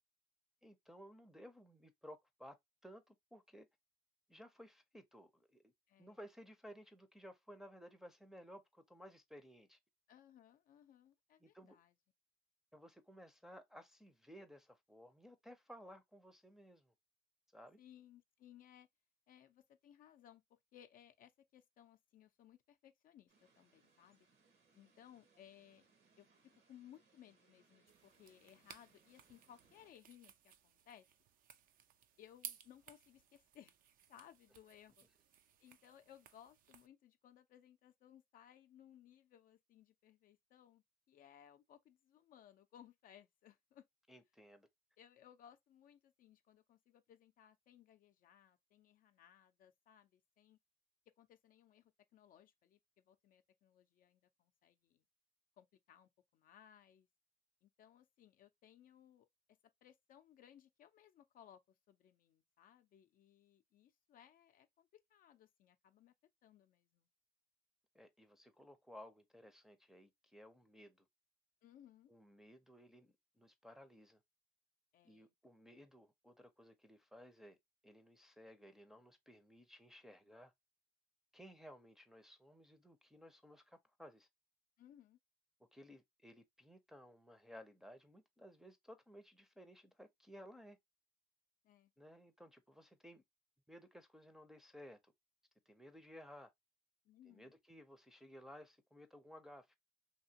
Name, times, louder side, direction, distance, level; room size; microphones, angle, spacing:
voice 1, 0.6-3.7 4.3-5.7 6.0-9.8 11.4-11.8 12.7-16.9 17.5-17.8 44.1-44.7 67.9-71.1 72.1-74.2 75.0-77.6 77.8-80.5 81.3-84.3 85.7-90.8 92.0-93.2 93.7-95.1 95.7-96.5 97.3-99.7, equal, ahead, 0.6 m, -58 dB
voice 2, 5.9-6.2 10.1-11.9 17.8-18.9 19.3-24.3 24.7-25.9 26.2-31.1 32.2-33.7 34.1-35.1 35.6-43.9 45.0-50.6 51.1-55.0 55.6-57.1 57.6-59.3 59.8-66.1 66.4-67.1 71.6-72.1 74.9-75.3 84.8-85.2 91.6-91.9 97.0-97.5, left 10 dB, 55° left, 0.5 m, -63 dB
sound 1, 23.3-29.9, right 4 dB, 75° right, 1.2 m, -73 dB
sound 2, 27.9-36.9, right 9 dB, 55° right, 0.4 m, -58 dB
2.9 x 2.8 x 2.7 m
cardioid pair, 110°, 17 cm